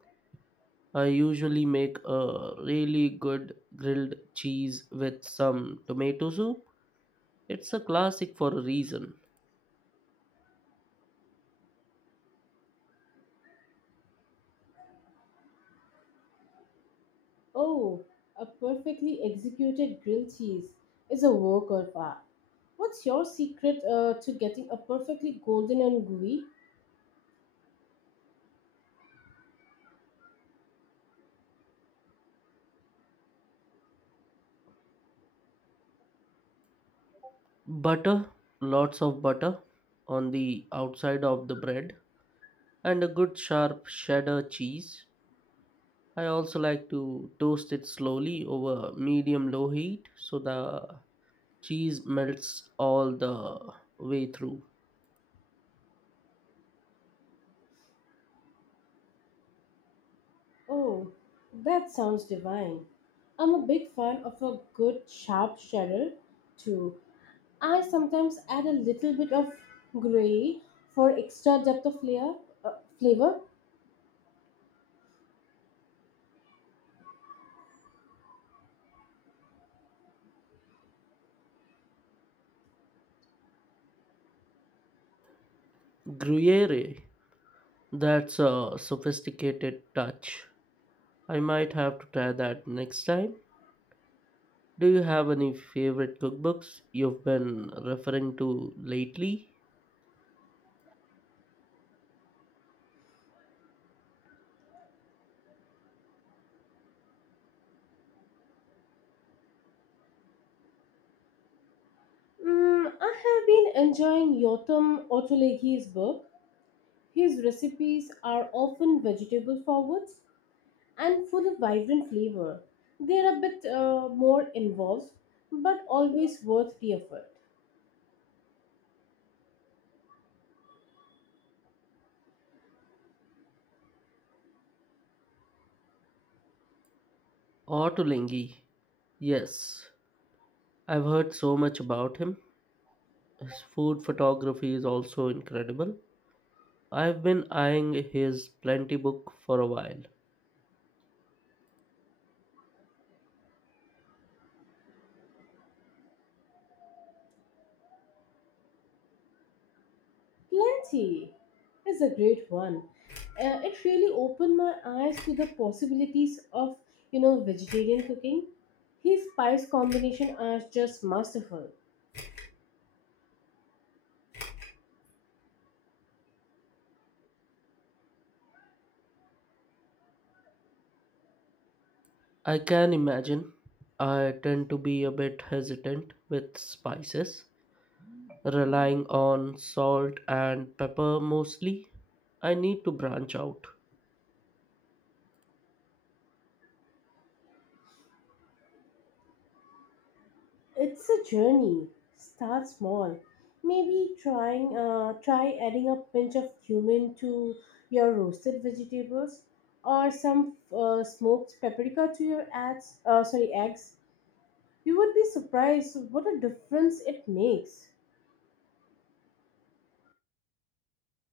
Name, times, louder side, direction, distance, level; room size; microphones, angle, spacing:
voice 1, 0.9-6.6 7.5-9.1 37.7-38.3 38.6-39.6 40.1-41.9 42.8-45.0 46.2-51.0 51.6-54.6 86.1-87.0 87.9-90.5 91.3-93.4 94.8-99.4 137.7-138.5 139.2-139.9 140.9-142.4 143.4-145.9 146.9-149.2 149.5-150.0 182.4-183.5 184.0-187.4 188.1-191.8 192.4-193.7, right 1 dB, 5° right, 0.8 m, -29 dB
voice 2, 17.5-18.0 18.4-20.6 21.1-22.2 22.8-26.4 60.7-61.1 61.5-62.8 63.4-66.1 66.6-66.9 67.2-67.3 67.6-70.6 71.0-72.3 72.6-72.7 73.0-73.4 77.3-77.6 78.3-78.4 104.7-104.8 112.4-116.2 117.2-120.0 121.0-122.6 123.0-125.1 125.5-127.2 156.8-157.1 160.5-161.3 161.9-162.8 163.2-166.7 167.1-168.4 169.0-171.7 199.7-199.9 200.8-201.9 202.4-203.2 203.6-209.4 209.8-213.9 214.9-217.9, left 10 dB, 80° left, 0.7 m, -27 dB
sound 1, 163.1-163.5 165.1-165.6 166.1-166.2 167.6-168.1 169.8-170.4 171.0-171.1 172.1-172.6 172.9-173.0 174.3-174.8 175.0-175.1 175.4-175.5, left 5 dB, 35° left, 4.9 m, -44 dB
11.5 x 5.7 x 2.9 m
hypercardioid pair, 80°, 30 cm